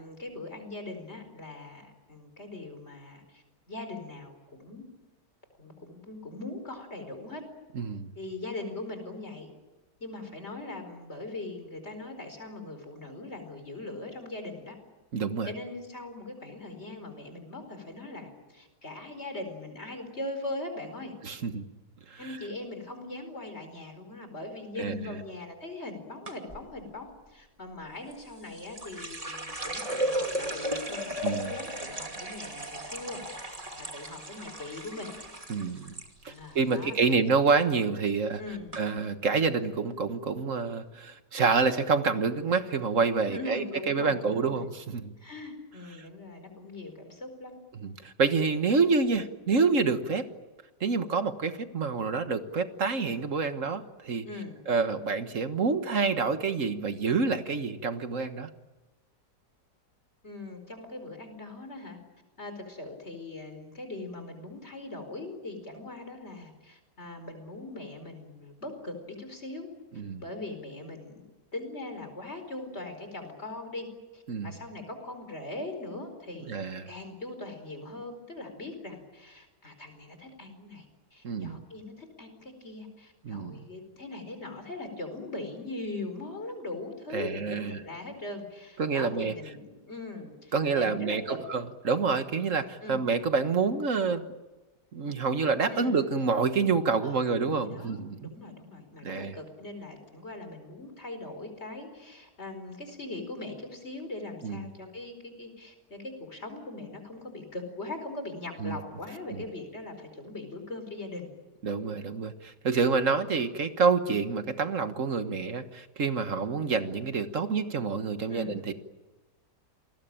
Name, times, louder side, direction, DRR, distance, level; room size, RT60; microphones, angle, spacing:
voice 1, 0.0-4.9 5.6-7.4 8.2-9.5 10.0-14.7 15.4-21.1 22.2-35.1 36.2-37.4 38.4-38.8 43.3-44.7 45.2-47.5 54.2-54.6 60.2-62.0 62.4-69.7 70.2-71.2 71.5-73.9 74.1-80.9 81.1-91.4 92.8-93.1 95.6-96.0 97.0-111.3 118.3-118.6, left 2 dB, 40° left, 7 dB, 4.9 m, -40 dB
voice 2, 7.7-8.1 15.1-15.5 21.2-21.7 22.1-22.2 24.8-25.0 31.2-31.5 35.5-35.9 36.2-38.4 38.7-45.1 47.8-50.3 50.8-54.3 54.7-58.5 70.0-70.2 74.3-74.5 76.5-76.9 81.2-81.6 83.2-83.6 87.1-87.8 88.8-89.3 90.5-94.3 94.9-98.2 99.0-99.3 104.4-104.6 108.6-108.8 111.6-118.7, right 4 dB, 50° right, 9 dB, 1.6 m, -27 dB
sound 1, 26.3-26.6 28.1-36.1 36.4-36.9 37.3-37.6 38.3-38.4 38.7-38.8, right 1 dB, 20° right, 2.6 m, -35 dB
28.0 x 21.0 x 8.9 m, 1.1 s
omnidirectional pair, 1.8 m